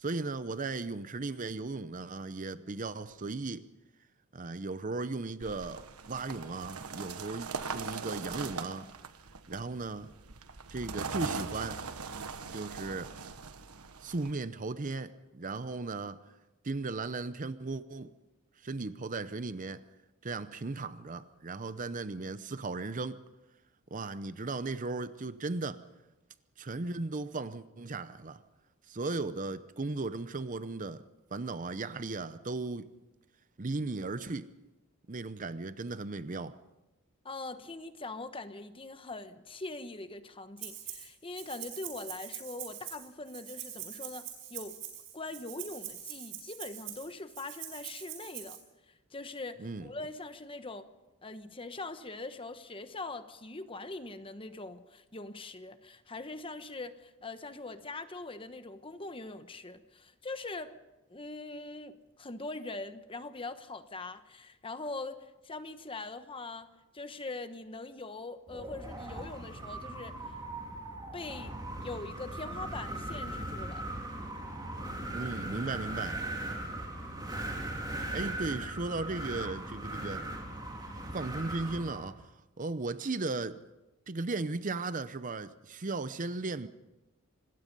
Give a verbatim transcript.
所以呢，我在泳池里面游泳呢啊也比较随意，呃，有时候用一个蛙泳啊，有时候用一个仰泳啊，然后呢，这个最喜欢就是素面朝天，然后呢盯着蓝蓝的天空，身体泡在水里面，这样平躺着，然后在那里面思考人生。哇，你知道那时候就真的全身都放松下来了，所有的工作中、生活中的烦恼啊、压力啊都离你而去，那种感觉真的很美妙。哦，听你讲，我感觉一定很惬意的一个场景，因为感觉对我来说，我大部分的就是怎么说呢，有关游泳的记忆，基本上都是发生在室内的，就是无嗯。论像是那种呃以前上学的时候，学校体育馆里面的那种泳池，还是像是呃像是我家周围的那种公共游泳池，就是嗯很多人，然后比较嘈杂，然后相比起来的话。就是你能游，呃，或者说你游泳的时候，就是被有一个天花板限制住了。嗯，明白明白。哎，对，说到这个这个这个放松身心了啊，哦，我记得这个练瑜伽的是吧，需要先练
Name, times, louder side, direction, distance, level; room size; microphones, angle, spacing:
voice 1, 0.0-3.7 4.3-8.9 9.5-10.1 10.7-11.8 12.5-13.1 14.0-16.2 16.6-18.1 18.6-19.8 20.2-23.2 23.9-25.8 26.6-28.4 28.9-31.0 31.3-32.9 33.6-34.5 35.1-36.6 49.6-49.9 75.1-76.2 78.1-80.3 81.1-82.3 82.6-83.6 84.1-86.7, right 3 dB, 35° right, 0.7 m, -36 dB
sound 1, 5.4-14.3, right 4 dB, 90° right, 1.3 m, -41 dB
voice 2, 37.2-44.8 45.1-48.6 48.9-50.9 51.2-60.7 61.1-66.7 66.9-70.3 71.1-73.9, left 2 dB, 25° left, 1.1 m, -42 dB
Rattle (instrument), 40.6-41.1 41.4-48.6, right 10 dB, 60° right, 5.5 m, -43 dB
Wind, 68.5-82.1, right 1 dB, 20° right, 3.4 m, -39 dB
26.0 x 20.0 x 5.4 m
head